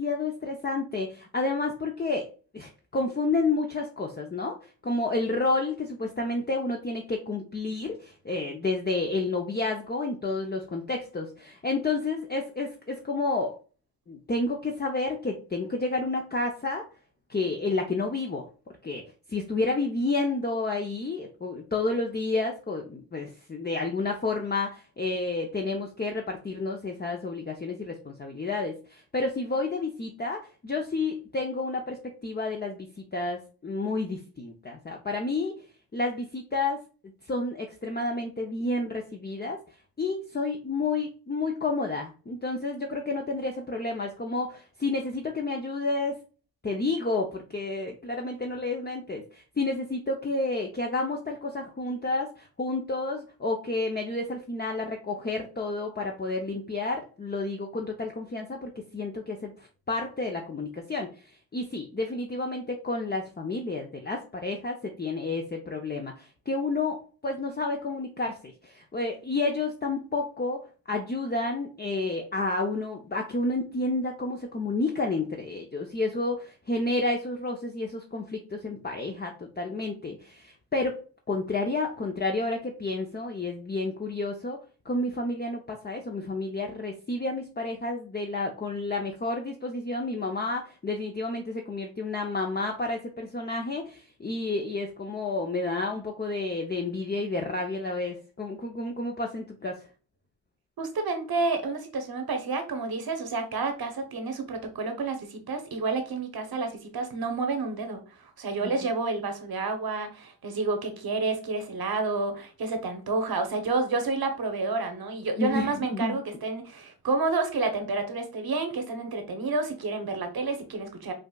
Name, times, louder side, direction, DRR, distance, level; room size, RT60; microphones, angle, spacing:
voice 1, 0.0-2.3 2.5-4.6 4.8-13.6 14.1-16.8 17.3-18.5 18.8-19.0 19.3-35.6 35.9-36.8 37.3-39.6 40.0-46.2 46.6-59.5 59.9-61.1 61.5-70.6 70.9-81.0 81.3-84.6 84.8-99.8 108.6-108.7 115.3-116.2, left 3 dB, 25° left, 2 dB, 0.6 m, -30 dB
voice 2, 100.8-121.1, right 3 dB, 65° right, 5 dB, 1.0 m, -30 dB
4.9 x 2.4 x 2.3 m, 0.37 s
cardioid pair, 40°, 39 cm